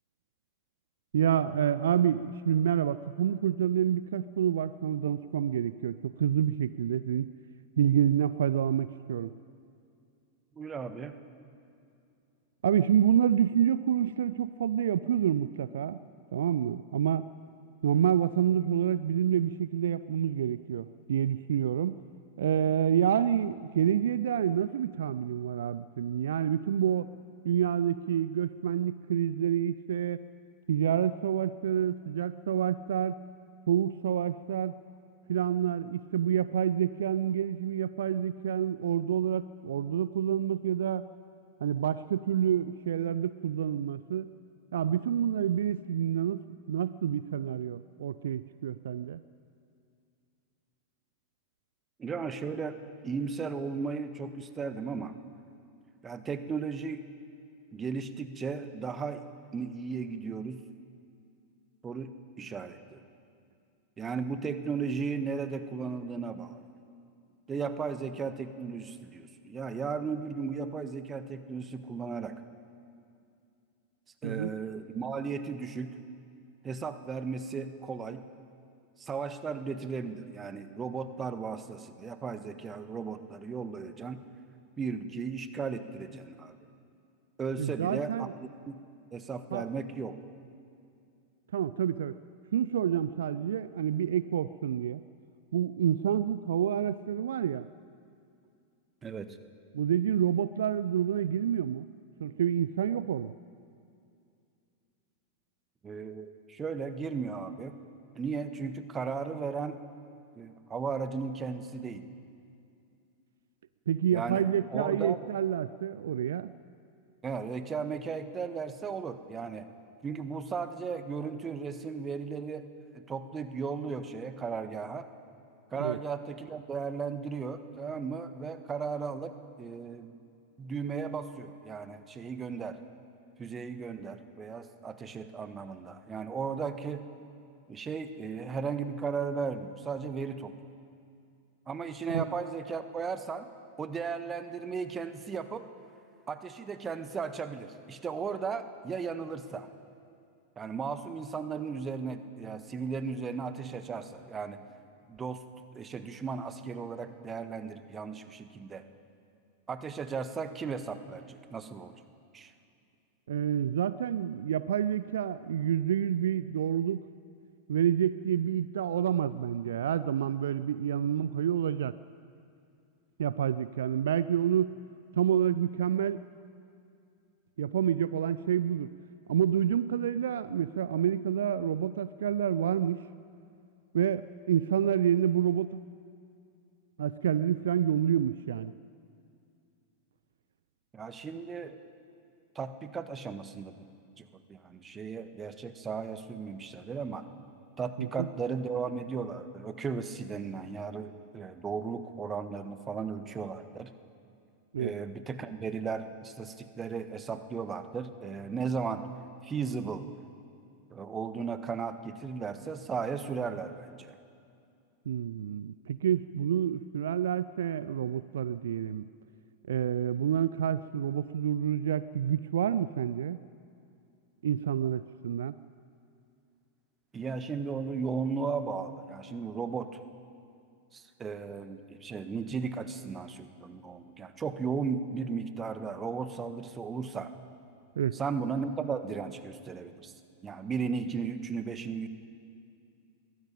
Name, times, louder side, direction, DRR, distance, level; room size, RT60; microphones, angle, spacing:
voice 1, 1.1-7.3 7.8-9.3 12.6-16.0 16.3-17.2 17.8-22.0 22.4-27.1 27.4-30.2 30.7-33.2 33.7-34.8 35.3-41.1 41.6-44.3 44.7-49.2 74.2-74.5 87.6-88.3 89.5-89.7 91.5-92.1 92.5-95.0 95.5-97.7 99.7-101.9 102.2-103.3 113.9-116.5 125.8-126.0 142.1-142.2 163.3-167.1 167.7-171.9 173.2-174.7 175.1-176.2 177.6-178.9 179.3-183.0 183.9-185.8 187.0-188.7 198.0-198.3 204.7-204.9 215.1-219.1 219.7-223.4 224.4-225.5 238.0-238.2, right 9 dB, 60° right, 16 dB, 0.4 m, -28 dB
voice 2, 10.6-11.1 52.0-52.8 53.0-55.1 56.0-57.0 57.7-59.2 59.5-60.6 61.8-62.1 62.4-63.0 64.0-66.6 67.5-72.4 74.2-75.9 76.6-78.2 79.0-84.2 84.8-86.6 87.4-88.8 89.1-90.2 99.0-99.4 105.8-107.8 108.1-109.8 110.3-112.1 114.1-114.4 114.7-115.2 117.2-119.7 120.0-122.7 122.9-125.1 125.7-130.1 130.6-132.8 133.4-137.0 137.7-140.5 141.7-143.5 143.8-145.7 146.3-149.7 150.6-154.6 155.1-155.4 155.7-158.8 159.7-161.9 162.3-162.5 190.9-191.8 192.5-193.9 194.2-197.2 197.8-203.9 204.8-209.1 209.4-210.0 210.9-214.1 227.1-229.9 230.9-237.3 238.1-240.1 240.4-242.1, right 5 dB, 20° right, 10 dB, 1.4 m, -36 dB
22.0 x 15.5 x 9.0 m, 2.4 s
figure-of-eight pair, 90°, 0 cm